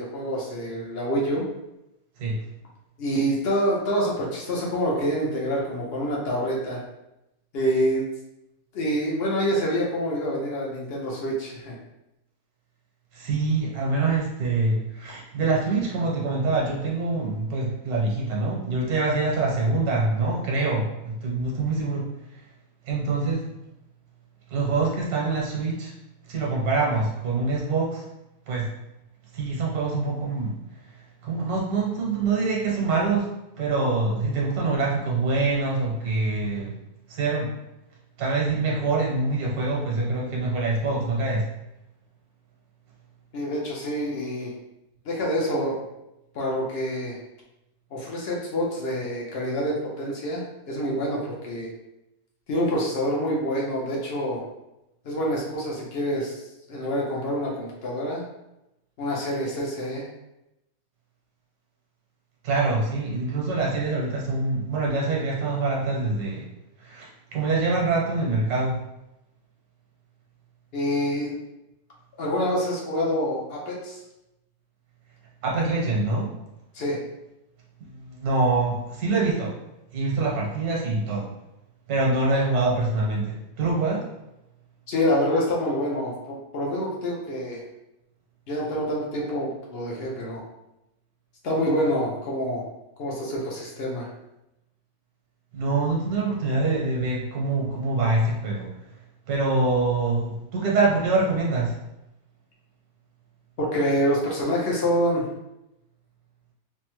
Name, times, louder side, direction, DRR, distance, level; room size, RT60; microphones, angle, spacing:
voice 1, 0.0-1.4 3.0-6.8 7.5-8.0 8.7-11.8 43.3-44.5 45.1-45.8 46.3-47.2 47.9-51.7 52.5-54.4 55.0-56.4 56.7-58.2 59.0-60.0 70.7-71.3 72.2-74.0 76.7-77.0 84.9-87.6 88.5-90.4 91.4-92.6 93.0-94.1 103.6-105.3, equal, 60° left, -3 dB, 0.6 m, -26 dB
voice 2, 13.1-22.1 22.9-23.5 24.5-25.9 26.3-28.0 28.5-28.7 29.3-30.6 31.2-33.3 33.6-36.8 37.1-37.5 38.2-41.4 62.4-66.4 66.8-68.8 75.4-76.3 77.9-79.5 79.9-81.3 81.9-84.1 95.5-98.7 99.3-101.7, right 3 dB, 70° right, -3 dB, 1.3 m, -25 dB
3.3 x 2.0 x 3.0 m, 0.90 s
omnidirectional pair, 1.8 m